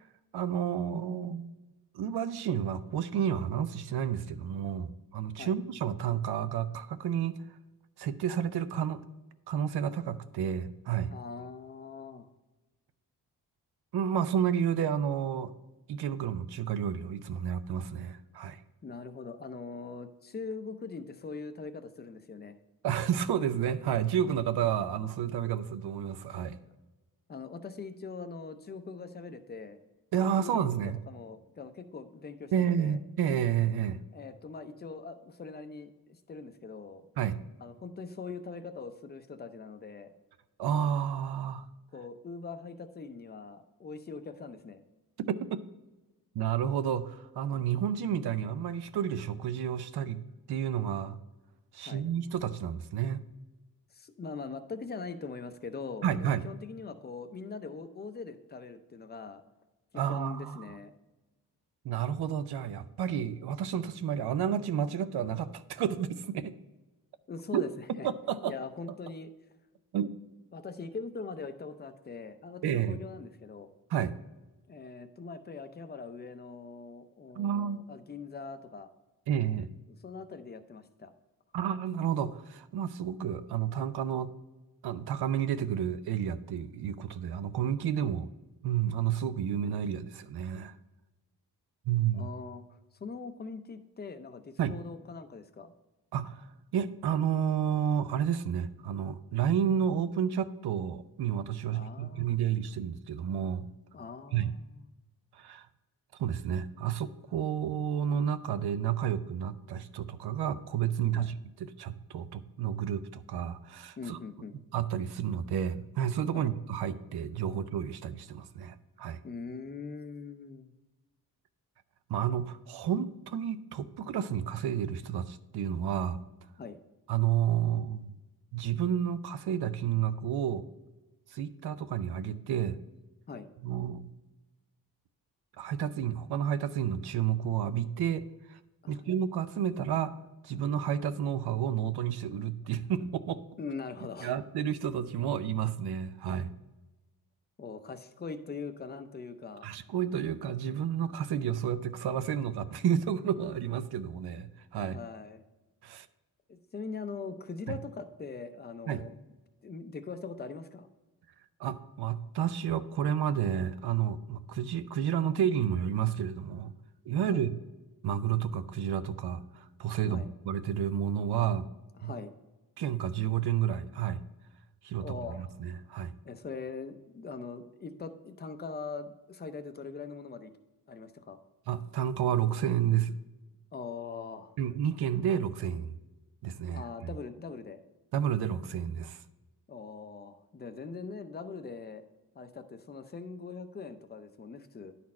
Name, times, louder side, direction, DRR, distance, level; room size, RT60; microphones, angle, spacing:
voice 1, 0.3-1.5 1.9-7.4 8.0-9.0 9.5-11.1 13.9-15.5 15.9-18.6 22.8-26.6 30.1-31.0 32.5-34.0 37.2-37.4 40.6-41.7 45.3-45.6 46.4-50.2 50.5-51.2 51.7-53.2 56.0-56.4 59.9-60.7 61.8-66.5 67.5-67.6 68.0-68.5 69.9-70.1 72.6-73.0 73.9-74.1 77.4-77.8 79.3-79.7 81.5-84.3 84.8-88.3 88.6-90.7 91.9-92.3 94.6-94.7 96.1-96.5 96.7-103.7 104.3-104.6 105.3-105.7 106.2-114.2 114.7-119.2 122.1-126.2 127.1-128.1 128.5-130.7 131.3-132.8 133.6-134.1 135.6-138.6 138.9-140.1 140.4-143.4 144.2-146.6 149.6-155.0 155.8-156.1 158.9-159.0 161.6-166.7 167.1-167.6 168.0-171.6 172.0-172.1 172.8-174.2 174.8-176.1 181.7-183.1 184.6-185.9 186.4-186.8 188.1-189.2, right 9 dB, 85° right, 13 dB, 0.6 m, -31 dB
voice 2, 11.1-12.3 18.8-22.6 27.3-29.8 30.4-33.0 34.1-37.0 37.6-40.1 41.9-44.8 51.8-52.1 53.9-59.4 59.9-60.9 67.3-68.1 68.5-69.3 70.5-73.7 74.7-78.9 79.9-81.1 92.1-95.7 101.7-102.4 103.9-104.9 111.1-111.3 114.0-114.5 116.3-116.5 119.2-120.7 126.6-126.8 133.3-133.5 138.8-139.2 143.6-144.3 147.6-149.7 154.8-155.4 156.5-159.2 159.6-160.9 167.3-167.5 170.0-170.3 171.9-172.3 175.0-175.6 176.2-180.5 180.9-181.4 183.7-184.6 186.7-187.8 189.7-192.1 192.4-194.9, left 4 dB, 25° left, 9 dB, 0.5 m, -42 dB
10.5 x 4.2 x 4.2 m, 1.1 s
wide cardioid pair, 155°, 38 cm